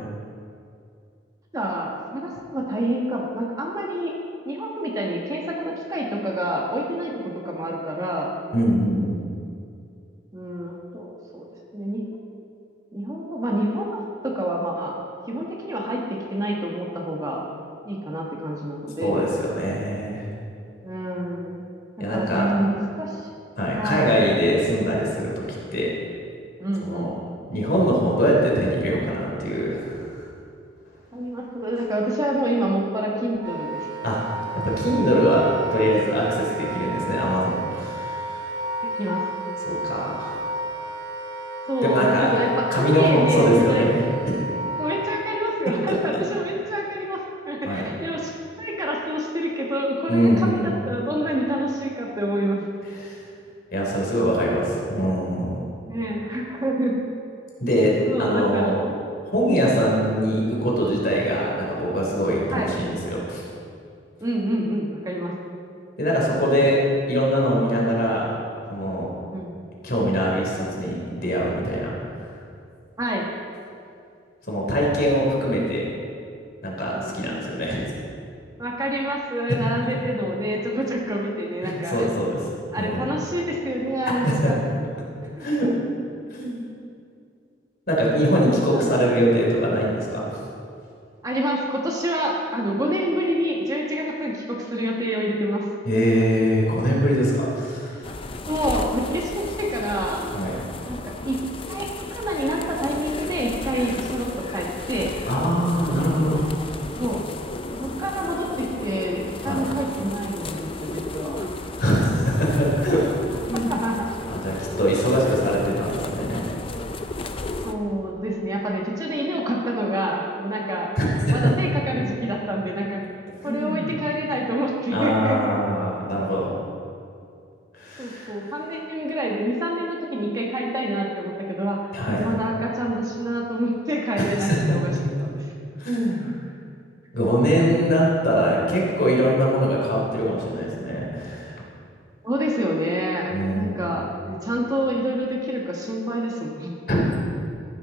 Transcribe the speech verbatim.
だ、探すのが大変かも。なんかあんまり日本みたいに検索の機械とかが置いてないとことかもあるから、うんうんうん、あと、そうですね。日本、日本語、まあ日本語とかはまあ、基本的には入ってきてないと思った方がいいかなって感じなので、そうですよね。うん。いや、だからね、なんか、難しい。はい、海はい。外で住んだりするときって、うんうん。その、日本の本どうやって手に入れようかなっていう。あります。だから私はもう今もっぱら Kindle です。あ、やっぱ Kindle はとりあえずアクセスできるんですね、Amazon。できます。そうか。でもなんそう。たか、だやっぱ紙の本、そうですよね。ね、めっちゃわかりますよ。私もめっちゃわかります。はい。でも知りたいからそうしてるけど、これがうん。紙だったらどんなに楽しいかって思います。いや、それすごいわかります。うん。ねえ。で、あそう、だから、の、本屋さんに行くこと自体が、なんか僕はすごい楽はい。しいんですよ。うんうんうん、わかります。で、なんかそこでいろんなのを見ながら、その、うん。興味のある一冊に出会うみたいな、はい。その体験を含めて、なんか好きなんですよね。わかります。並んでるのをね、ちょこちょこ見てね、なんか、そうです、そうです。あれ楽うん。しいですよね、あの時間。なんか日本に帰国される予定とかないんですか？あります。今年は、あの、ごねんぶりにじゅういちがつに帰国する予定を入れてます。ええー、ごねんぶりですか？そう、メキシコ来てから、はい。なんか、一回コロナになったタイミングで一回ちょろっと帰って、ああ、なるほど。そう、そっから戻ってきて、一回も帰ってないんですよ、実は。あ、じゃあきっと忙しくされてたんですね。そうですね。やっぱね、途中で犬を飼ったのが、もうなんか、まだ手かかる時期だったんで、なんか、これを置いて帰れないと思って。ああ、なるほど。そうそう、さんねんぐらいで、に、さんねんの時に一回帰りたいなって思ったけど、あ、ではい。もまだ赤ちゃんだしなと思って帰れなくて逃してたんです。うん。ごねんだったら結構いろんなものが変わってるかもしれないですね。そうですよね。うなんか、ん。ちゃんといろいろできるか心配ですもん。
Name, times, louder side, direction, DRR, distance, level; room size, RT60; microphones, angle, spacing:
voice 1, 1.5-4.1 4.5-8.3 10.3-11.5 11.7-12.0 12.9-15.0 15.3-17.4 17.8-19.3 20.8-21.6 22.0-23.3 23.8-24.1 26.6-27.1 31.1-33.9 38.8-39.2 41.7-43.9 44.8-48.3 48.6-52.6 55.9-57.1 58.1-58.9 62.5-62.7 64.2-65.3 69.3-69.7 73.0-73.3 76.9-77.4 78.6-82.1 82.7-84.7 85.4-85.5 88.7-89.0 91.2-95.7 98.5-100.3 100.9-105.2 107.0-107.3 107.7-111.5 113.5-114.1 117.6-120.9 121.2-123.0 123.4-125.6 128.0-134.9 135.2-135.5 137.5-137.8 142.2-146.7, right 1 dB, 20° right, -1 dB, 1.3 m, -27 dB
voice 2, 8.5-9.3 19.0-20.3 22.0-22.5 23.6-26.0 26.8-27.1 27.5-30.2 34.0-34.3 34.6-38.4 39.7-40.4 41.8-42.3 42.7-44.5 45.7-46.2 47.6-47.9 50.1-50.7 53.0-53.2 53.7-55.6 57.6-58.8 59.3-63.4 66.0-66.8 67.1-68.3 68.7-69.1 69.8-71.9 74.5-75.9 76.6-77.9 81.6-82.4 82.7-83.1 84.2-84.5 85.4-85.8 86.3-86.6 87.9-90.4 95.9-98.2 100.3-100.5 105.2-106.7 109.4-109.6 111.8-113.1 113.4-113.7 114.3-116.5 121.0-121.5 123.4-124.0 124.9-126.5 127.8-128.3 131.9-132.2 134.2-134.8 135.8-136.3 137.1-141.6 143.3-143.8 146.9-147.2, equal, 55° left, -3 dB, 3.3 m, -22 dB
Wind instrument woodwind instrument, 33.4-45.3, right 1 dB, 85° right, 1.7 m, -31 dB
sound 1, 98.0-117.7, left 2 dB, 30° left, 0.6 m, -33 dB
14.0 x 11.5 x 4.1 m, 2.4 s
head